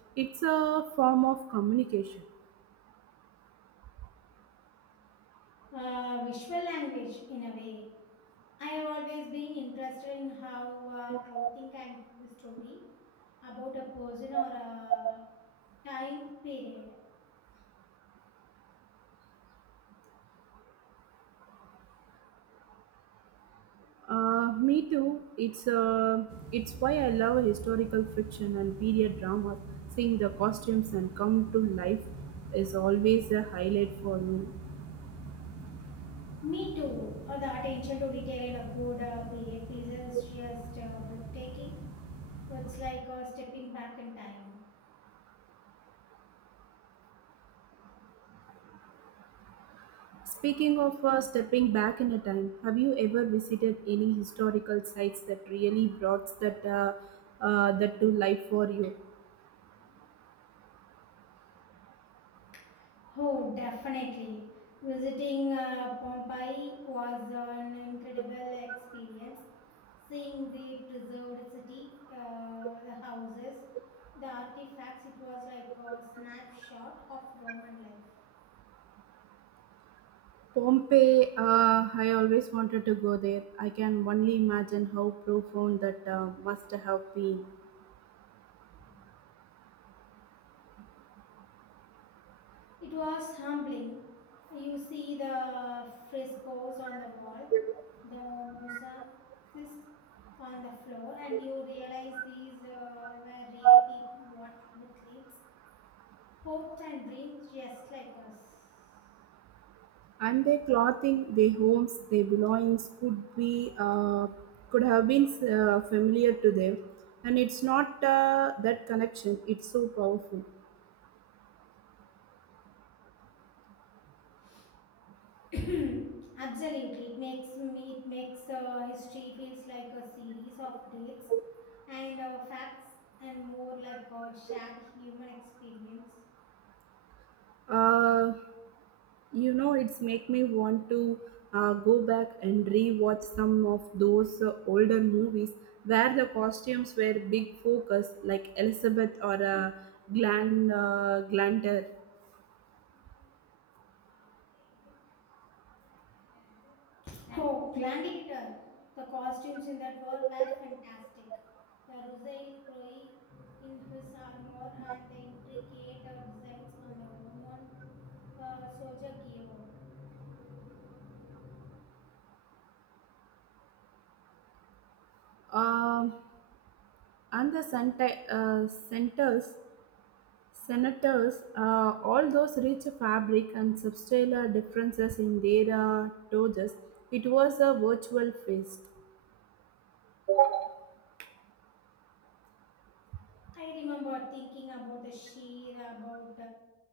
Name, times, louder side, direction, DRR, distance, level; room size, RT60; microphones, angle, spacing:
voice 1, 0.2-2.1 11.1-11.5 14.3-14.4 15.0-15.1 24.1-26.3 26.5-29.6 30.0-32.0 32.5-34.5 50.3-56.9 57.4-58.9 68.7-69.0 75.9-76.0 80.6-87.4 97.5-97.7 98.7-98.8 101.3-101.4 102.1-102.2 103.0-103.1 103.6-103.8 110.2-114.3 114.7-116.8 117.2-120.4 131.3-131.4 133.9-134.0 134.5-134.6 137.7-138.4 139.3-141.2 141.5-145.5 145.8-149.7 150.1-151.8 160.4-160.5 164.9-165.0 175.5-176.1 177.3-179.4 180.7-186.7 187.1-188.6 190.3-190.7, right 14 dB, 50° right, 14 dB, 0.5 m, -27 dB
voice 2, 5.7-7.8 8.6-12.8 13.4-15.2 15.8-16.9 36.4-41.7 42.5-44.6 61.0-61.2 61.5-61.6 62.3-62.5 62.7-64.4 64.8-68.7 68.9-69.3 70.1-73.6 74.1-78.0 92.8-94.0 94.5-97.5 98.0-99.0 99.5-99.7 100.4-104.0 104.3-105.2 106.4-108.3 124.4-124.7 125.5-126.0 126.3-131.1 131.9-132.7 133.2-135.3 135.6-136.0 153.2-153.3 154.1-154.3 154.8-154.9 156.3-156.7 157.1-158.5 159.0-161.3 161.9-163.1 163.6-167.6 168.4-169.7 193.5-196.5, left 3 dB, 55° left, -5 dB, 3.1 m, -40 dB
sound 1, 26.3-42.9, right 3 dB, 80° right, 1.3 m, -44 dB
sound 2, 163.3-171.8, left 4 dB, 30° left, 2.4 m, -53 dB
15.5 x 6.2 x 6.3 m, 1.1 s
figure-of-eight pair, 40°, 37 cm